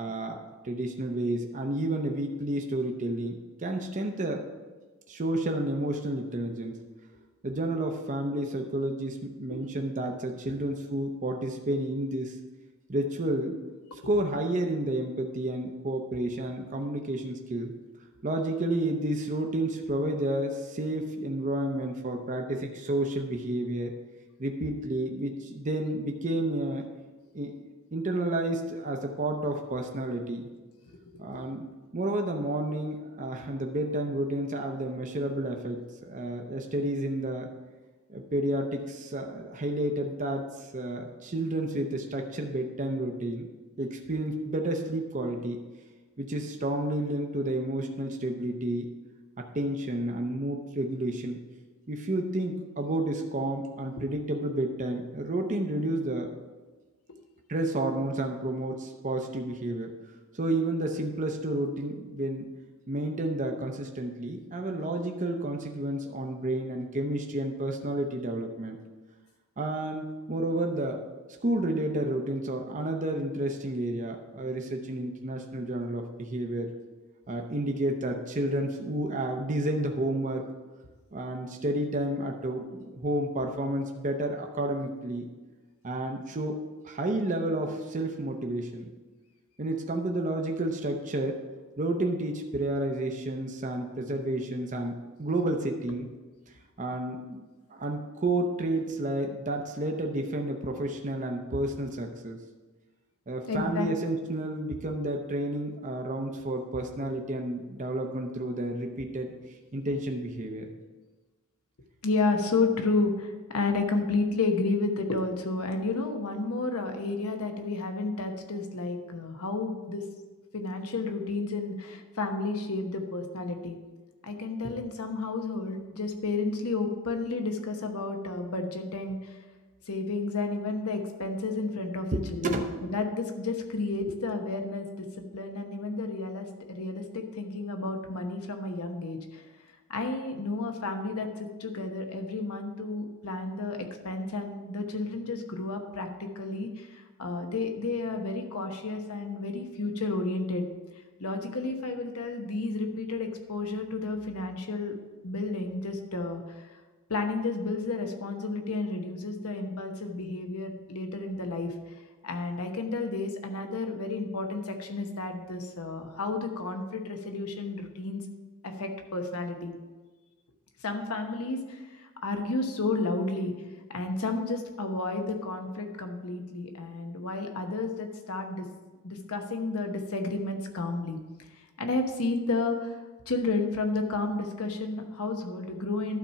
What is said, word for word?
uh, traditional ways, and even a weekly storytelling can strengthen social and emotional intelligence. The Journal of Family Psychologists mentioned that the children who participate in this ritual score higher in the empathy and cooperation and communication skill. Logically, these routines provide a safe environment for practicing social behavior repeatedly, which then became uh, i- internalized as a part of personality. And moreover, the morning uh, and the bedtime routines have the measurable effects. Uh, the studies in the pediatrics uh, highlighted that uh, children with a structured bedtime routine experience better sleep quality, which is strongly linked to the emotional stability, attention, and mood regulation. If you think about this calm and predictable bedtime, a routine reduce the stress hormones and promotes positive behavior. So even the simplest routine when maintained the consistently have a logical consequence on brain and chemistry and personality development. And moreover, the school related routines are another interesting area. Uh, research in International Journal of Behavior uh, indicate that children who have designed the homework and study time at home performance better academically and show high level of self motivation. When it's come to the logical structure, routine teach prioritizations and preservations and global setting and and core traits like that later define a professional and personal success. Uh, family Exactly. essential become the training uh, rounds for personality and development through the repeated intention behavior. Yeah, so true. And I completely agree with it also. And you know, one more uh, area that we haven't touched is like uh, how this financial routines in family shape the personality. I can tell in some household, just parents openly discuss about uh, budgeting, savings, and even the expenses in front of the children. That this just creates the awareness, discipline, and even the realist, realistic thinking about money from a young age. I know a family that sits together every month to plan the expense, and the children just grow up practically. Uh, they they are very cautious and very future oriented. Logically, if I will tell, these repeated exposure to the financial building just uh, planning just builds the responsibility and reduces the impulsive behavior later in the life. And I can tell this another very important section is that this uh, how the conflict resolution routines affect personality. Some families argue so loudly, and some just avoid the conflict completely, and while others that start dis- discussing the disagreements calmly. And I have seen the children from the calm discussion household grow into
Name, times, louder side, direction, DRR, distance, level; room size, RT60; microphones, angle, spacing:
voice 1, 0.0-4.5 5.1-6.8 7.4-12.4 12.9-13.6 14.0-17.8 18.2-23.9 24.4-26.9 27.3-27.6 27.9-30.5 31.2-31.7 31.9-37.5 38.1-43.5 43.8-45.6 46.2-48.9 49.4-51.4 51.9-56.3 57.5-59.9 60.3-62.5 62.9-68.8 69.6-71.0 71.4-76.7 77.3-80.5 81.1-85.3 85.8-88.9 89.6-91.4 91.8-96.1 96.8-97.4 97.7-102.4 103.3-109.3 109.7-110.6 132.1-132.2 132.5-132.6, right 1 dB, 35° right, 3 dB, 0.7 m, -31 dB
voice 2, 103.5-103.9 112.0-120.0 120.5-123.8 124.2-129.4 129.9-135.0 135.3-139.4 139.9-150.6 151.2-155.0 155.2-156.8 157.1-161.7 162.2-168.2 168.6-169.8 170.8-178.6 179.0-181.2 181.6-183.0 183.3-186.2, left 3 dB, 75° left, 5 dB, 1.1 m, -31 dB
11.5 x 4.3 x 5.7 m, 1.3 s
head